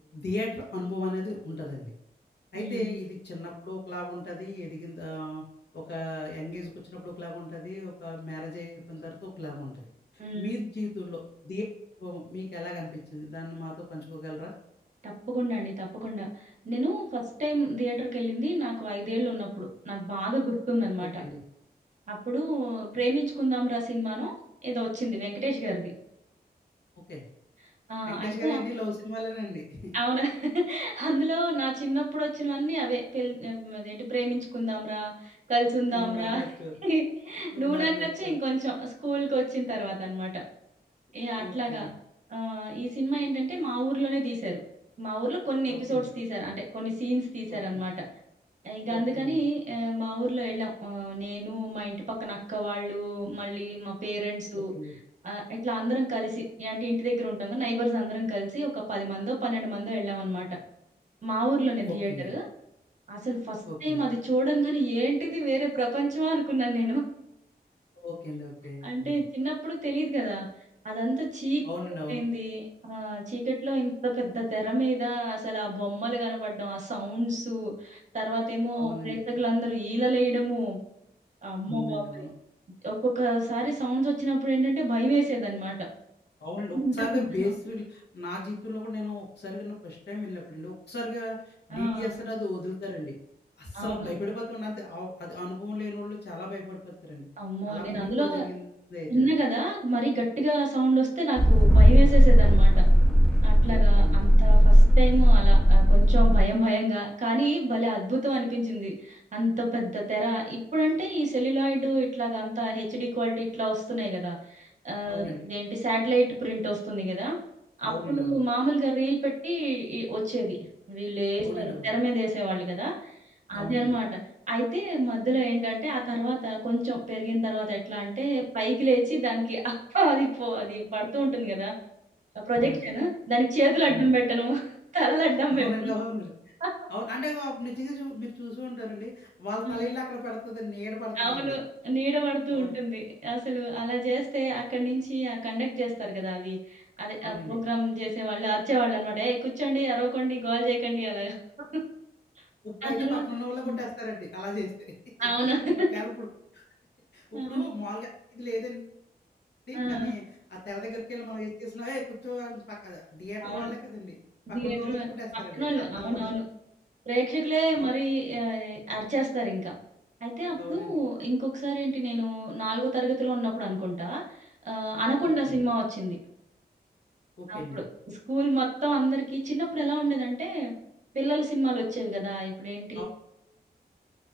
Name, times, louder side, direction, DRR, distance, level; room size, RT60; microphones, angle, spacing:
voice 1, 0.1-1.9 2.5-5.4 5.7-9.8 10.3-11.6 12.0-14.5 21.0-21.4 27.1-27.2 28.1-29.9 35.9-36.8 37.5-38.4 41.3-41.9 45.7-46.1 47.5-47.6 48.9-49.4 54.4-54.9 61.8-62.3 63.6-64.1 67.9-69.2 71.6-72.2 78.7-79.2 81.7-82.3 86.4-93.1 93.6-97.3 97.7-99.3 103.7-104.6 115.1-115.4 117.8-118.4 121.4-121.9 123.5-123.9 132.6-132.8 133.9-134.0 135.5-136.3 136.9-141.5 142.5-142.7 147.2-147.6 152.6-154.7 155.2-155.3 155.9-156.3 156.5-156.6 157.1-158.9 159.7-160.2 160.5-164.2 164.6-166.3 167.7-167.9 170.5-171.0 175.3-175.6 177.4-177.8 182.9-183.0, left 1 dB, 85° left, -2 dB, 0.9 m, -36 dB
voice 2, 2.5-2.9 10.2-10.5 15.0-16.3 16.6-21.2 22.1-24.3 24.6-25.9 27.9-28.6 29.9-36.4 36.8-40.4 41.1-41.9 42.3-44.6 45.0-47.9 48.6-54.7 55.2-60.5 61.2-62.4 63.1-67.0 68.8-70.5 70.8-71.6 72.1-80.8 81.4-82.0 82.8-85.8 86.7-87.5 91.7-92.2 93.7-94.1 97.4-98.5 99.1-102.8 103.4-117.4 117.8-120.6 120.9-123.2 123.5-124.2 124.5-131.7 132.5-135.9 136.6-136.7 139.6-140.0 141.1-151.3 151.7-151.8 152.8-153.2 153.6-153.8 155.2-155.9 157.3-157.7 159.7-160.1 163.4-163.7 164.5-165.1 165.5-166.4 167.1-169.7 170.2-174.2 174.6-176.2 177.5-177.8 178.3-180.7 181.1-183.0, right 1 dB, 45° right, -1 dB, 0.8 m, -28 dB
sound 1, 101.4-106.4, equal, 5° left, 0.5 m, -16 dB
3.3 x 2.5 x 2.5 m, 0.80 s
wide cardioid pair, 110°, 17 cm